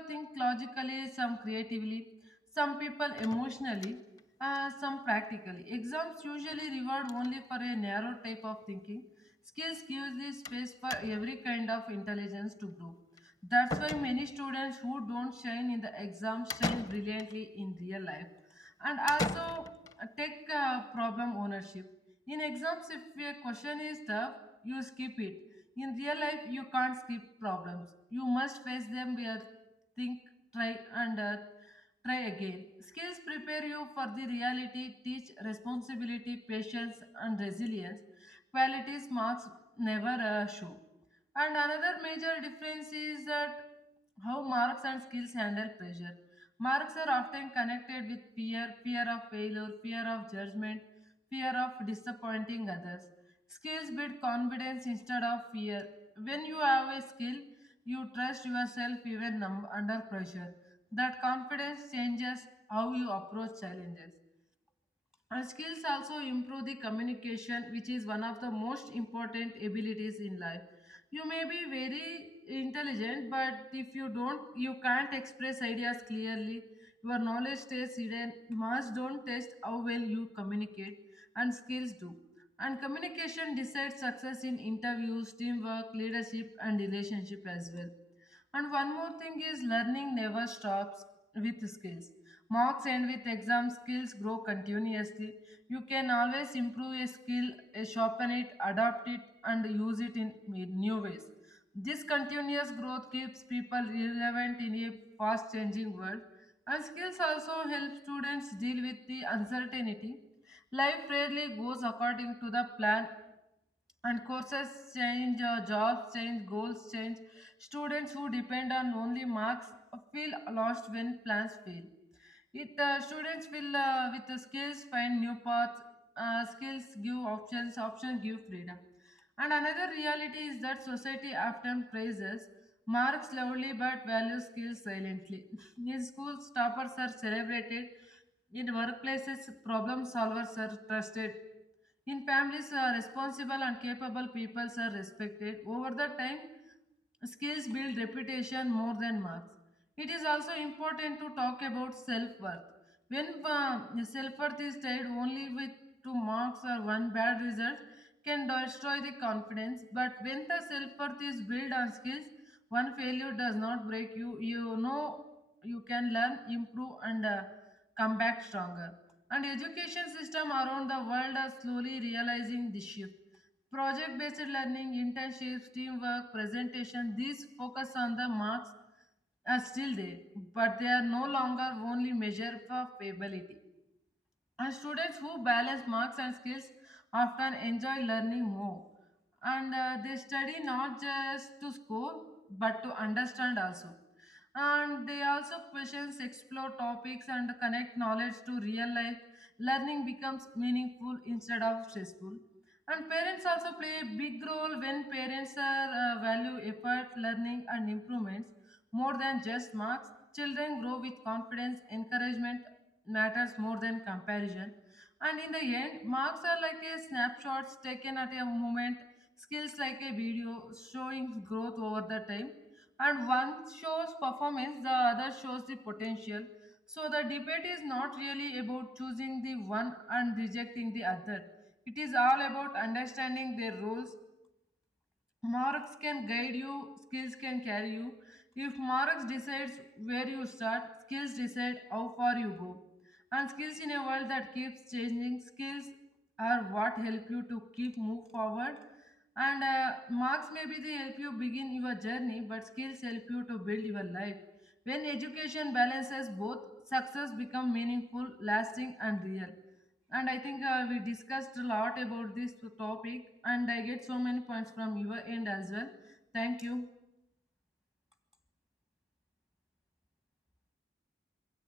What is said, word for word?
think logically, some creatively, some people emotionally, uh, some practically. Exams usually reward only for a narrow type of thinking. Skills gives the space for every kind of intelligence to grow. That's why many students who don't shine in the exam shine brilliantly in real life. And also uh, take uh, problem ownership. In exams, if a question is tough, you skip it. In real life, you can't skip problems. You must face them where think, try, and uh, try again. Skills prepare you for the reality, teach responsibility, patience, and resilience. Qualities marks never uh, show. And another major difference is that how marks and skills handle pressure. Marks are often connected with fear, fear of failure, fear of judgment, fear of disappointing others. Skills build confidence instead of fear. When you have a skill, you trust yourself even num- under pressure. That confidence changes how you approach challenges. And skills also improve the communication, which is one of the most important abilities in life. You may be very intelligent, but if you don't, you can't express ideas clearly. Your knowledge stays hidden. Marks don't test how well you communicate, and skills do. And communication decides success in interviews, teamwork, leadership, and relationship as well. And one more thing is learning never stops with skills. Marks end with exam, skills grow continuously. You can always improve a skill, eh, sharpen it, adapt it, and use it in ma- new ways. This continuous growth keeps people relevant in a fast changing world. And skills also help students deal with the uncertainty. Life rarely goes according to the plan, and courses change, uh, jobs change, goals change. Students who depend on only marks feel lost when plans fail. It uh, students will uh, with the skills find new paths. Uh, skills give options, options give freedom. And another reality is that society often praises marks loudly but values skills silently. In schools, toppers are celebrated. In workplaces, problem solvers are trusted. In families, uh, responsible and capable people are respected. Over the time, skills build reputation more than marks. It is also important to talk about self worth. When uh, self worth is tied only with two marks or one bad result, can destroy the confidence. But when the self worth is built on skills, one failure does not break you. You know you can learn, improve, and uh, come back stronger. And education system around the world are slowly realizing this shift. Project based learning, internships, teamwork, presentation, these focus on the marks are still there, but they are no longer only measure for ability. And students who balance marks and skills often enjoy learning more. And uh, they study not just to score but to understand also. And they also questions, explore topics, and connect knowledge to real life. Learning becomes meaningful instead of stressful. And parents also play a big role when parents are uh, value effort, learning, and improvements more than just marks. Children grow with confidence, encouragement matters more than comparison. And in the end, marks are like a snapshots taken at a moment, skills like a video showing growth over the time. And one shows performance, the other shows the potential. So the debate is not really about choosing the one and rejecting the other. It is all about understanding their roles. Marks can guide you, skills can carry you. If marks decides where you start, skills decide how far you go. And skills in a world that keeps changing, skills are what help you to keep move forward. And uh, marks maybe they help you begin your journey, but skills help you to build your life. When education balances both, success become meaningful, lasting, and real. And I think uh, we discussed a lot about this topic, and I get so many points from your end as well. Thank you.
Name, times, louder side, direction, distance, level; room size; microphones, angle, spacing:
voice 1, 0.0-2.1 2.6-4.0 4.4-9.0 9.6-12.9 13.2-18.3 18.6-19.7 20.0-21.8 22.3-25.4 25.8-29.5 30.0-30.2 30.5-31.5 32.0-32.7 32.9-40.8 41.3-43.7 44.2-46.2 46.6-50.8 51.3-53.1 53.6-57.5 57.9-60.5 60.9-64.1 65.3-76.6 77.0-82.2 82.6-87.9 88.3-91.0 91.3-95.4 95.7-101.2 101.5-106.2 106.7-110.2 110.5-113.2 114.0-121.9 122.2-128.8 129.4-132.5 132.9-138.2 138.5-141.4 142.1-146.5 147.2-149.5 150.0-152.7 153.1-155.8 156.0-162.3 162.7-165.2 165.6-167.6 168.0-169.0 169.3-173.1 173.7-178.7 179.5-183.6 184.6-188.9 189.4-192.2 192.5-193.9 194.2-202.4 202.9-208.4 208.9-212.7 213.1-219.1 219.5-222.5 223.0-226.5 226.9-231.5 231.9-234.1 235.4-242.8 243.3-246.0 246.4-248.9 249.4-254.4 254.9-259.6 260.1-265.9 266.3-266.9, equal, 5° right, 1.9 m, -35 dB
sound 1, 3.2-4.2 4.5-4.6 4.9-5.0 5.2-5.3 6.5-6.7 7.0-7.4 8.2-8.3 8.6-8.7 10.4-10.6 10.9-11.4 13.2-13.3 13.7-14.5 16.5-17.4 19.1-20.0, left 2 dB, 20° left, 1.0 m, -39 dB
27.0 x 23.0 x 9.3 m
head